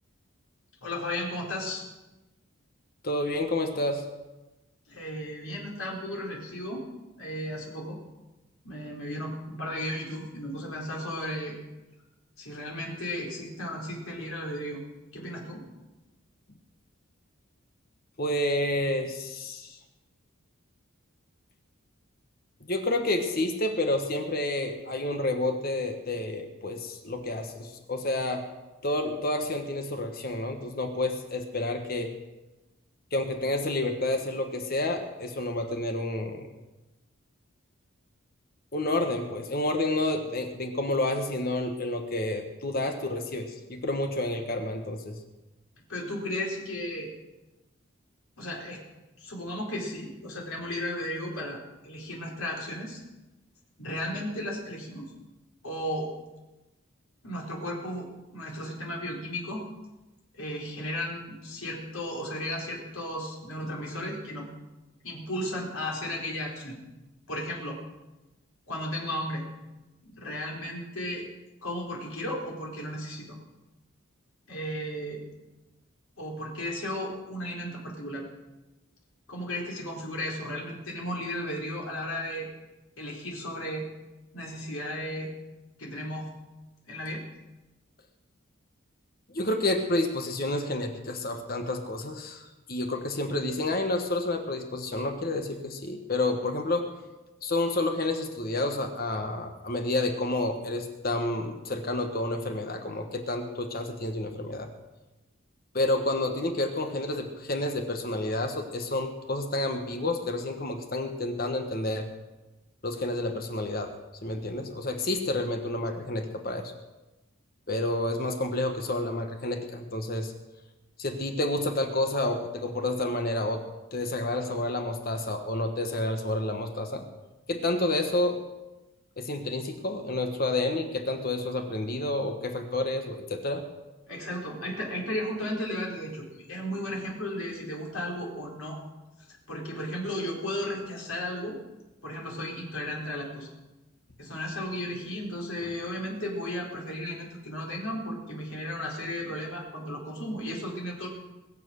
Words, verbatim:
Hola Fabián, ¿cómo estás? ¿Todo bien? ¿Cómo estás? Eh, bien, estaba un poco reflexivo eh, hace poco. Me, me vieron un par de videos de YouTube y me puse a pensar sobre si realmente existe o no existe el libre albedrío. ¿Qué opinas tú? Pues yo creo que existe, pero siempre hay un rebote de, de, pues lo que haces. O sea, todo- toda acción tiene su reacción, ¿no? Entonces no puedes esperar que, que aunque tengas la libertad de hacer lo que sea, eso no va a tener un, un orden, pues. Un orden no de, de cómo lo haces, sino en, en lo que tú das, tú recibes. Yo creo mucho en el karma, entonces. Pero tú crees que, o sea, es- supongamos que sí, o sea, tenemos libre albedrío para elegir nuestras acciones, ¿realmente las elegimos? ¿O nuestro cuerpo, nuestro sistema bioquímico eh, generan cierto o segregan ciertos neurotransmisores que nos impulsan a hacer aquella acción? Por ejemplo, cuando tengo hambre, ¿realmente como porque quiero o porque lo necesito? Eh, ¿O porque deseo un alimento en particular? ¿Cómo crees que se configura eso? ¿Realmente tenemos libre albedrío a la hora de elegir sobre necesidades que tenemos en la vida? Yo creo que hay predisposiciones genéticas a tantas cosas y yo creo que siempre dicen, ay, no, solo es una predisposición, no quiere decir que sí, pero por ejemplo, son solo genes estudiados a, a- a medida de cómo eres tan cercano a toda una enfermedad, como qué tanto chance tienes de una enfermedad. Pero cuando tiene que ver con genes de, genes de personalidad, so- es- son cosas tan ambiguas que recién como que están intentando entender los genes de la personalidad, ¿sí me entiendes? O sea, existe realmente una marca genética para eso, pero es más complejo que solo la marca genética. Entonces, si a ti te gusta tal cosa o te comportas de tal manera o te desagrada el sabor de la mostaza o no te desagrada el sabor de la mostaza, ¿qué tanto de eso es intrínseco en nuestro A D N y qué tanto de eso es aprendido o qué factores, o etcétera? Exacto, ahí, está- ahí estaría justamente el debate, de hecho. Es un muy buen ejemplo el de si te gusta algo o no. Porque, por ejemplo, yo puedo rechazar algo, por ejemplo, soy intolerante a la lactosa. Eso no es algo que yo elegí, entonces obviamente voy a preferir alimentos que no lo tengan porque me generan una serie de problemas cuando los consumo. Y eso tiene todo.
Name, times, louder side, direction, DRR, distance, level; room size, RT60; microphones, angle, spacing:
voice 1, 0.8-1.8 4.9-6.8 7.2-8.0 8.6-11.5 12.4-14.8 15.1-15.6 45.9-47.1 48.4-48.8 49.2-51.6 51.8-53.0 53.8-55.1 55.6-56.1 57.2-58.1 58.3-59.7 60.3-64.5 65.0-66.8 67.3-67.8 68.7-69.4 70.0-71.3 71.6-73.4 74.5-75.3 76.2-78.3 79.3-82.5 83.0-83.8 84.3-85.3 85.8-86.3 86.9-87.2 134.1-138.8 139.3-141.6 142.0-143.5 144.2-151.1, left 1 dB, 85° left, -2 dB, 4.2 m, -34 dB
voice 2, 3.0-4.1 18.2-19.8 22.7-28.5 28.8-32.1 33.1-36.5 38.7-45.2 89.3-96.9 97.4-104.7 105.7-112.1 112.8-113.9 114.2-116.7 117.7-120.3 121.0-123.6 123.9-127.0 127.5-128.4 129.2-133.6, left 2 dB, 45° left, 5 dB, 1.2 m, -29 dB
22.0 x 7.5 x 6.4 m, 1.1 s
head